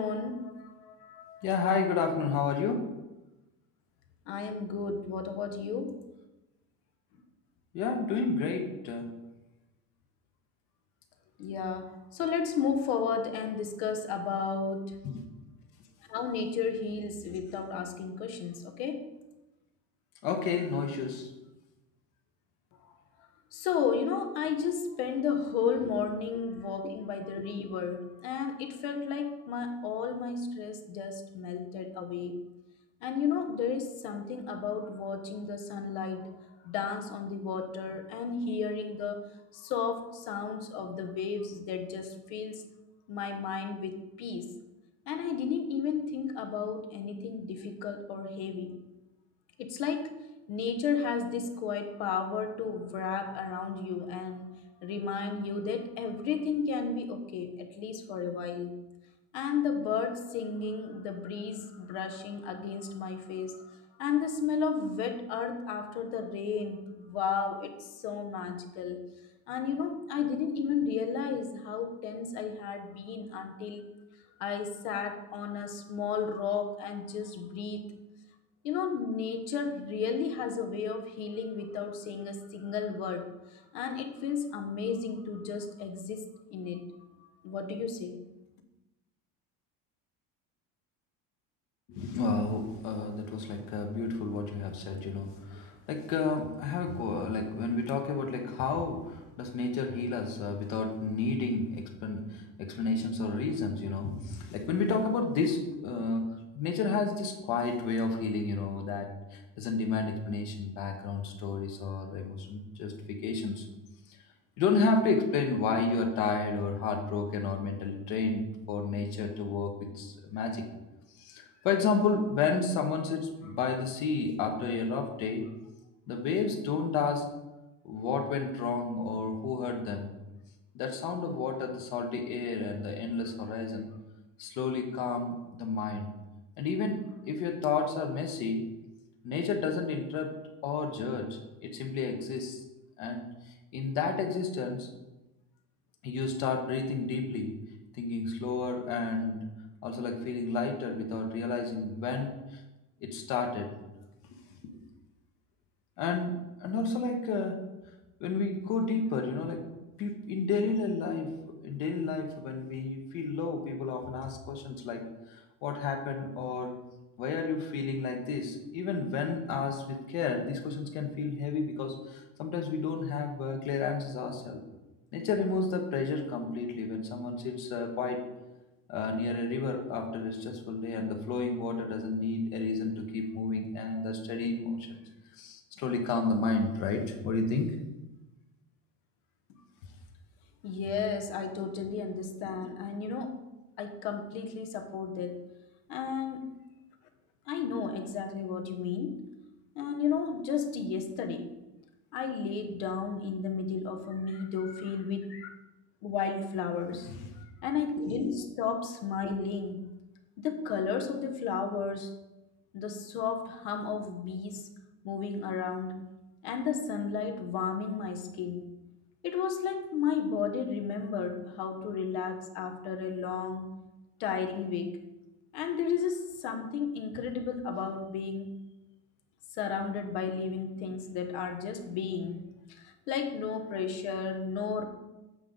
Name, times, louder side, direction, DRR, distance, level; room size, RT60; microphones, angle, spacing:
voice 1, 0.0-1.5 4.3-6.0 11.4-15.0 16.1-19.0 22.8-22.9 23.5-32.4 33.0-36.4 36.6-42.5 43.1-44.5 45.1-48.8 49.6-50.1 50.5-58.8 59.3-69.0 69.5-73.8 74.4-77.9 78.6-86.2 86.5-86.8 87.4-88.2 190.6-193.4 193.8-195.4 195.9-196.5 197.5-199.2 199.7-201.5 202.1-205.5 206.0-207.1 207.6-209.9 210.4-212.1 212.7-214.7 215.0-216.1 216.4-218.6 219.2-223.8 224.2-224.9 225.5-228.6 229.5-234.8, left 6 dB, 85° left, 6 dB, 1.0 m, -33 dB
voice 2, 1.4-2.9 7.7-9.1 15.0-15.2 20.2-21.3 91.9-106.3 106.5-113.7 114.6-120.6 121.2-125.5 126.1-127.2 127.8-130.1 130.7-133.9 134.4-136.1 136.6-138.6 139.2-140.3 140.6-142.6 143.0-144.9 146.0-147.5 147.9-149.5 149.8-152.6 153.0-153.7 156.0-156.3 156.6-157.6 158.2-159.6 160.0-161.3 161.6-165.4 165.6-166.8 167.2-174.6 175.1-178.2 178.9-185.0 185.4-187.7 204.3-204.7 207.1-207.3, left 4 dB, 65° left, 4 dB, 1.2 m, -31 dB
7.8 x 5.2 x 3.8 m, 1.0 s
cardioid pair, 150°, 33 cm